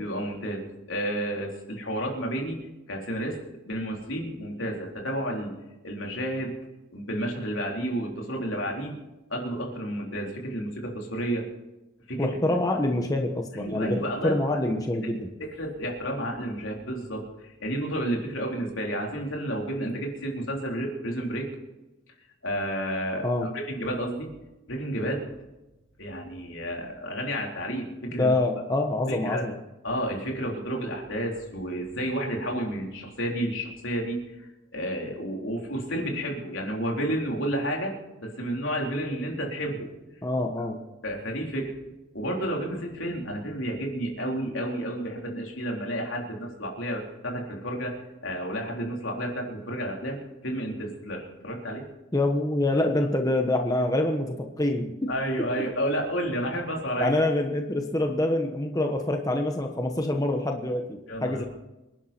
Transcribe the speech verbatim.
بيبقى ممتاز. آه، الحوارات ما بيني كسيناريست بين الممثلين ممتازه، تتابع ال- المشاهد بالمشهد اللي بعديه واتصاله باللي بعديه اكتر اكتر من ممتاز. فكره الموسيقى التصويريه، فكره واحترام عقل المشاهد اصلا، يعني ايوه بقى بيحترموا عقل المشاهد جدا. فكره احترام عقل المشاهد بالظبط. يعني دي النقطه اللي بتفرق قوي بالنسبه لي. على سبيل المثال لو جبنا انت جبت سيره مسلسل بريزون بريك، آه اه بريكنج باد قصدي، بريكنج باد يعني آه غني عن التعريف. فكره ده ان هو اه عظمه عظمه. الفكره اه الفكره وتدرج الاحداث وازاي واحد يتحول من الشخصيه دي للشخصيه دي، آه و- وف- وستيل بتحبه. يعني هو فيلن وكل حاجه بس من نوع الفيلن اللي انت تحبه. اه اه ف- فدي فكره. وبرضه لو جبنا سيره فيلم، انا فيلم بيعجبني قوي قوي قوي بحب اتناقش فيه لما الاقي حد بنفس العقليه بتاعتك في الفرجه، آه، او الاقي حد بنفس العقليه بتاعتك في الفرجه على الافلام. فيلم انترستيلر اتفرجت عليه؟ يا ابويا لا، ده انت ده, ده احنا غالبا متفقين. ايوه ايوه، او لا قول لي، انا احب اسمع يعني رايك. انا من انترستيلر ده من ممكن ابقى اتفرجت عليه مثلا خمستاشر مره لحد دلوقتي، يا حاجه زي نهار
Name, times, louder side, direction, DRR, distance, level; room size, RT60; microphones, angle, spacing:
voice 1, 0.0-2.6 2.9-3.4 3.7-5.5 5.8-6.5 6.9-8.9 9.3-11.5 12.1-12.5 13.6-14.7 15.4-21.5 22.4-23.3 23.6-24.3 24.7-25.3 26.0-28.3 29.1-29.4 29.8-34.4 34.7-37.9 38.2-39.9 41.0-41.7 42.1-51.9 55.1-57.1 61.1-61.5, equal, 75° left, -1 dB, 4.0 m, -31 dB
voice 2, 12.2-15.3 23.2-23.5 28.1-29.6 40.2-40.8 52.1-55.1 57.0-61.4, left 1 dB, 20° left, 3 dB, 1.2 m, -26 dB
27.0 x 11.0 x 4.5 m, 1.0 s
head